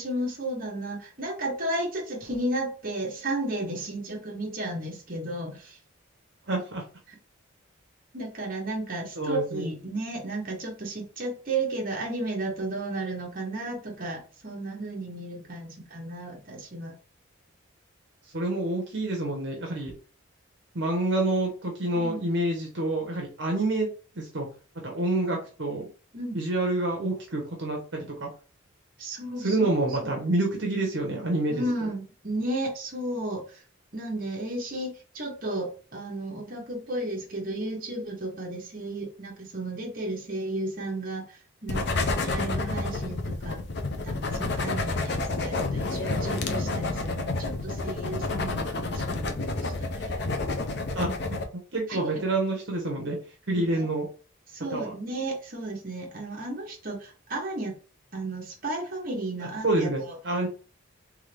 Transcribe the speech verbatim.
私もそうだな。なんかとは言いつつ気になってサンデーで進捗見ちゃうんですけど、だからなんかストーそうですね。リーね、なんかちょっと知っちゃってるけど、アニメだとどうなるのかなとか、そんな風に見る感じかな、私は。それも大きいですもんね。やはり漫画の時うん、のイメージと、やはりアニメですと、また音楽とうん、ビジュアルが大きく異なったりとかそうするのそうもまたそう。魅力的ですよね、アニメですと。うん、ね、そう。なんで、えーし、ちょっと、あの、オタクっぽいですけど、YouTube とかで声優、なんかその出てる声優さんが、なんかライブ配信とか、なんかそのアニメのやつで、ちょっと一緒にチェックしたりすると、ちょっと声優さんの話になったりして。あ、結構ベテランの人ですもんね、フリーレンの方は。そうね、そうですね。あの、あの人、アーニャ、あの、スパイファミリーのあ、アーそうですね。ニャと、あ、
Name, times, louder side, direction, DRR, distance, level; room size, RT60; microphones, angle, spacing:
voice 1, 0.0-5.8 8.1-16.9 21.9-22.3 26.1-26.4 29.0-29.7 30.0-30.2 31.5-33.6 33.9-41.2 41.6-43.6 44.0-49.9 51.9-52.1 53.5-53.9 54.5-57.7 58.1-60.2, right 1 dB, 45° right, -1 dB, 1.2 m, -33 dB
voice 2, 6.5-6.8 9.1-9.7 18.3-19.9 20.7-23.9 24.1-24.5 24.8-25.9 26.3-28.3 29.4-31.9 50.9-51.1 51.5-53.2 53.5-54.1 54.7-54.9 59.6-60.5, right 2 dB, 60° right, 0 dB, 1.1 m, -28 dB
sound 1, 41.7-51.4, left 3 dB, 55° left, 0.6 m, -29 dB
3.7 x 3.4 x 3.3 m, 0.36 s
head